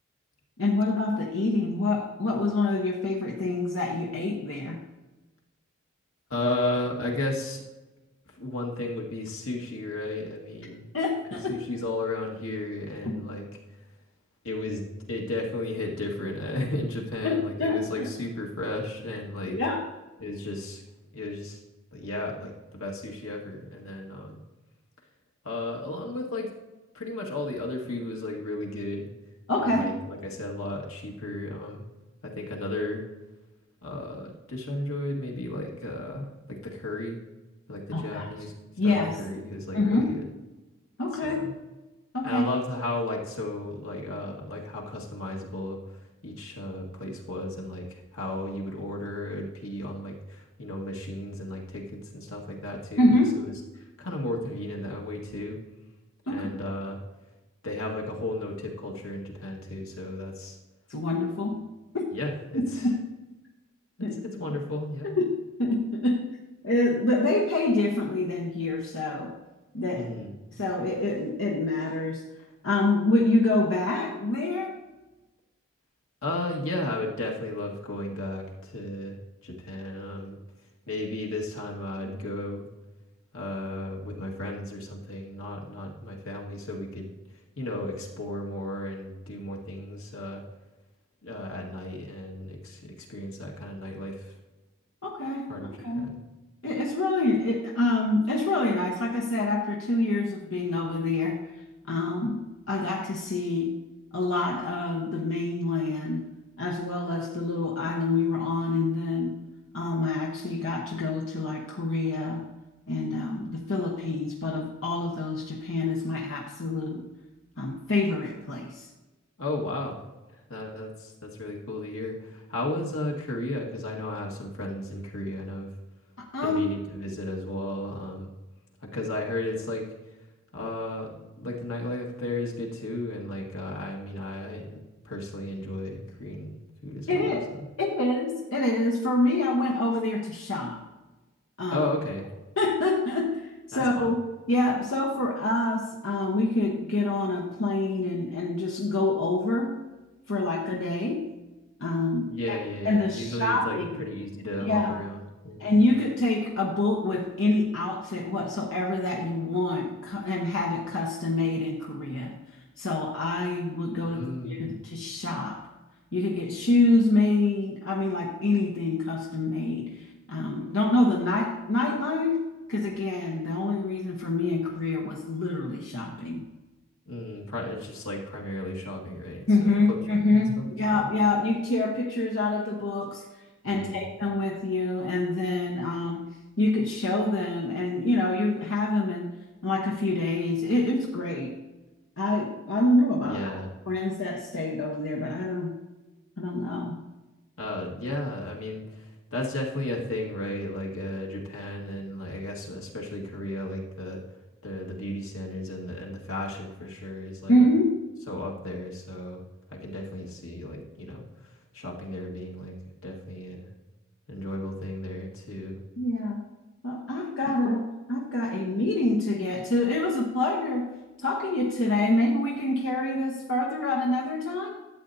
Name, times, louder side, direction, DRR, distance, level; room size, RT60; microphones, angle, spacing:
voice 1, 0.6-4.8 10.9-11.6 13.0-13.1 17.2-18.1 19.5-19.9 29.5-29.9 37.9-38.3 38.8-39.2 39.7-40.1 41.0-41.4 42.1-42.4 53.0-53.4 56.3-56.5 60.9-61.6 61.9-62.1 62.5-63.0 64.0-64.2 65.0-66.3 66.6-69.3 69.7-70.1 70.6-72.2 72.6-74.8 95.0-95.5 95.8-96.1 96.6-101.4 101.9-103.8 104.1-106.3 106.6-109.4 109.7-112.5 112.9-117.1 117.6-118.9 126.2-126.6 137.1-137.5 137.8-140.8 141.6-141.9 142.6-144.2 144.5-149.8 150.3-151.3 151.8-152.6 152.8-154.1 154.6-155.0 155.6-162.3 162.8-165.7 166.1-176.4 179.5-183.2 183.6-186.2 186.6-189.3 189.6-191.5 192.2-193.5 193.9-195.8 196.4-197.0 207.5-208.0 216.0-216.4 216.8-220.9 221.2-224.8, left 2 dB, 70° left, -2 dB, 1.0 m, -26 dB
voice 2, 6.3-7.6 8.4-10.8 11.5-13.5 14.4-19.6 20.2-20.8 21.1-21.6 21.9-24.4 25.4-26.5 26.9-29.1 29.6-31.8 32.2-33.0 33.8-37.2 37.7-38.5 38.8-40.3 41.2-41.5 42.2-45.8 46.2-53.5 54.0-55.6 56.3-57.0 57.6-60.6 62.1-62.9 64.4-65.1 69.9-70.4 76.2-80.4 80.9-82.7 83.3-87.1 87.6-90.4 91.2-94.3 95.5-96.2 119.4-120.0 120.5-125.7 126.4-128.3 128.9-129.8 130.5-134.8 135.0-136.6 136.8-137.3 141.7-142.3 143.7-144.1 152.3-155.7 164.0-164.7 177.1-181.0 183.6-184.0 193.2-193.7 197.6-204.2 204.6-207.6 208.3-209.4 209.7-212.8 213.0-213.7 214.3-215.8, left 1 dB, 90° left, -1 dB, 1.8 m, -34 dB
12.5 x 8.2 x 2.7 m, 1.1 s
head